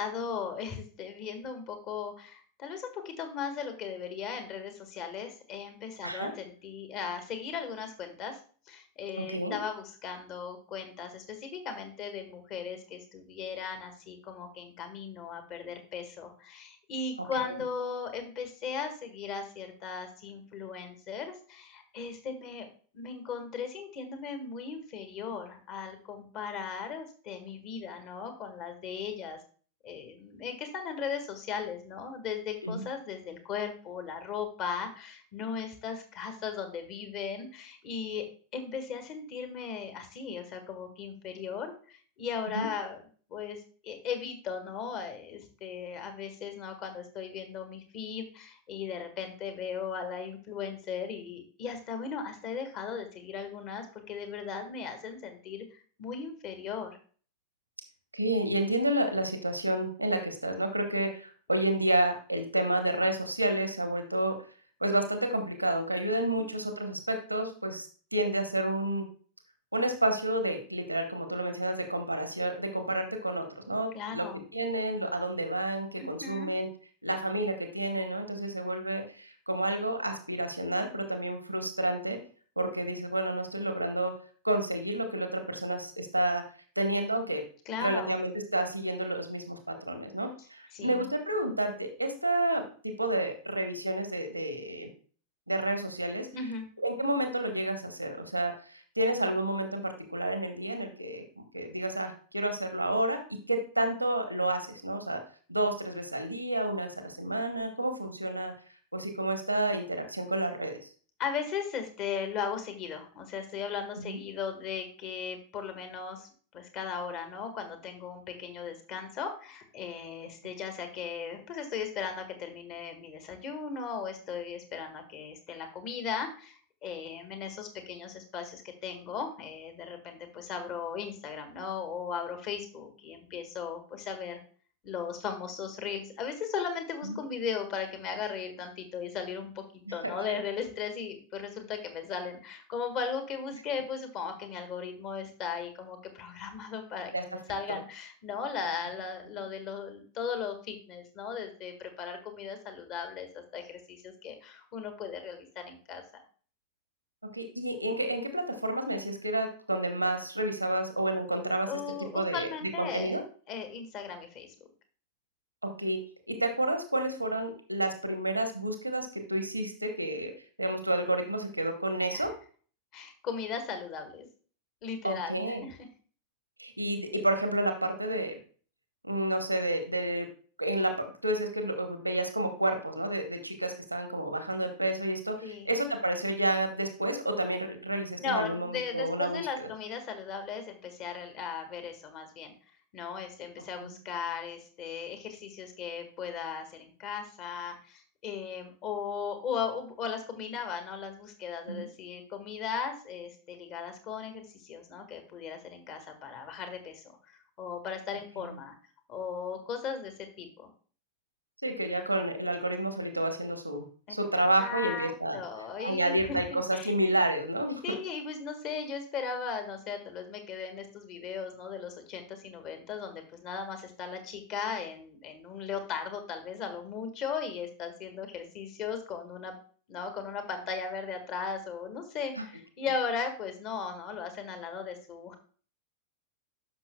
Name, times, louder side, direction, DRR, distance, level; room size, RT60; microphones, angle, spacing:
voice 1, 0.0-8.4 8.7-22.7 22.9-29.4 29.8-38.3 38.5-43.0 43.3-57.0 66.4-66.5 73.9-74.4 76.0-76.5 87.6-88.1 90.7-91.1 96.3-96.6 111.2-116.3 116.5-134.4 134.8-156.0 161.7-164.5 172.1-172.3 172.9-174.3 174.8-175.9 185.4-185.7 188.2-192.5 192.9-208.7 209.1-210.7 214.1-214.2 214.6-216.4 216.7-216.9 217.8-229.5 229.9-235.4, left 6 dB, 40° left, 7 dB, 1.6 m, -37 dB
voice 2, 6.0-6.3 9.2-9.6 17.4-17.6 32.6-32.8 42.5-42.7 58.1-64.3 64.8-69.1 69.7-74.3 74.5-76.7 77.0-82.2 82.6-84.1 84.4-86.4 86.8-87.4 87.8-94.9 95.5-96.3 96.8-101.2 101.5-103.2 103.5-105.2 105.5-108.5 108.9-110.9 114.0-114.2 137.0-137.2 139.9-140.4 147.1-147.2 157.3-161.7 162.1-163.2 165.6-166.0 166.3-170.3 170.6-172.3 175.0-175.7 176.6-178.4 179.0-180.3 180.6-180.9 181.2-189.7 193.8-193.9 201.7-201.8 208.4-208.6 211.6-215.4 215.8-217.8 232.4-232.5, right 1 dB, 85° right, 7 dB, 1.1 m, -30 dB
12.5 x 6.0 x 2.2 m, 0.41 s
figure-of-eight pair, 90°, 0 cm